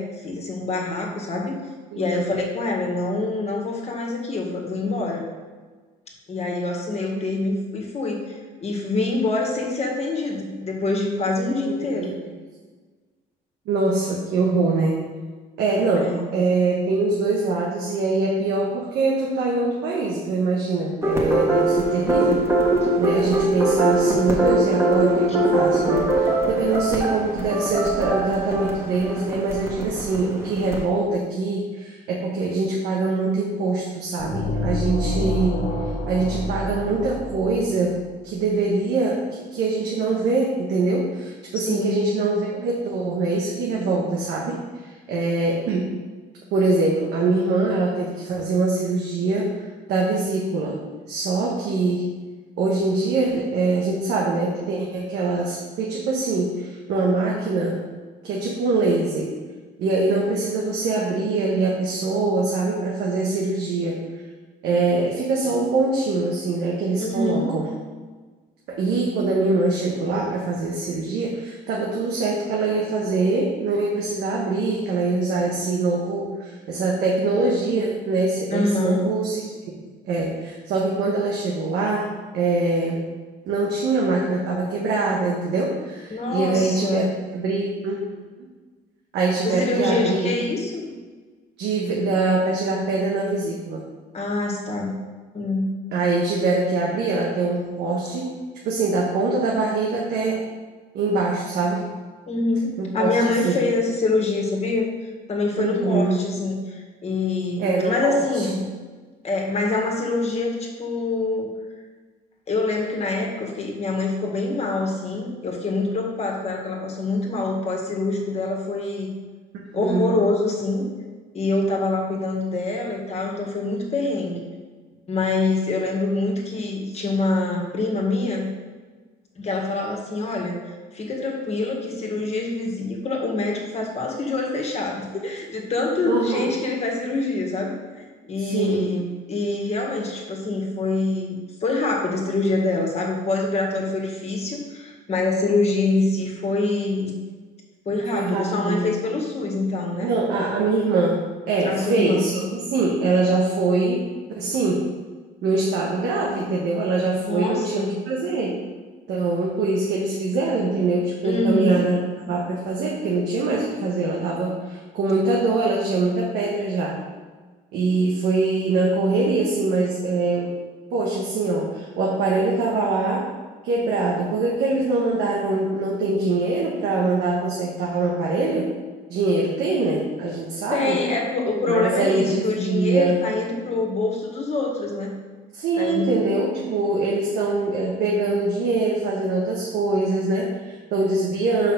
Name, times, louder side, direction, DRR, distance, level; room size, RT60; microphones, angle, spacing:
voice 1, 0.0-1.6 2.0-5.3 6.3-12.2 16.0-16.3 41.6-42.0 67.0-67.5 78.5-79.1 86.1-87.2 89.4-91.0 94.1-94.9 95.3-95.7 102.3-108.7 109.2-111.5 112.5-119.2 119.7-120.9 121.3-124.5 125.1-128.5 129.4-147.2 147.9-150.1 151.6-152.3 152.6-152.7 157.2-157.9 161.2-161.9 180.7-185.2 185.8-186.1, left 3 dB, 40° left, 0 dB, 1.9 m, -25 dB
voice 2, 11.6-12.2 13.7-15.0 15.6-22.4 23.0-35.6 36.1-38.0 38.2-45.9 46.5-50.8 51.1-52.1 52.6-57.8 58.2-59.3 59.8-64.0 64.6-67.7 68.7-79.5 80.1-83.0 83.4-88.2 89.1-90.4 91.6-93.8 95.9-98.3 98.6-100.4 100.9-101.8 102.8-103.5 105.6-106.2 107.6-108.5 119.7-120.2 136.0-136.5 138.4-138.9 148.1-148.9 150.0-154.1 154.4-154.9 155.4-158.6 159.1-162.0 162.3-167.0 167.7-170.5 170.9-173.3 173.6-178.7 179.1-181.0 181.7-183.2 185.5-191.7, right 3 dB, 80° right, -2 dB, 1.3 m, -23 dB
Quilty's Old School Piano, 21.0-30.8, right 2 dB, 15° right, 1.6 m, -22 dB
sound 1, 34.2-38.0, left 1 dB, 65° left, 1.3 m, -28 dB
5.7 x 5.4 x 6.5 m, 1.4 s
cardioid pair, 110°, 17 cm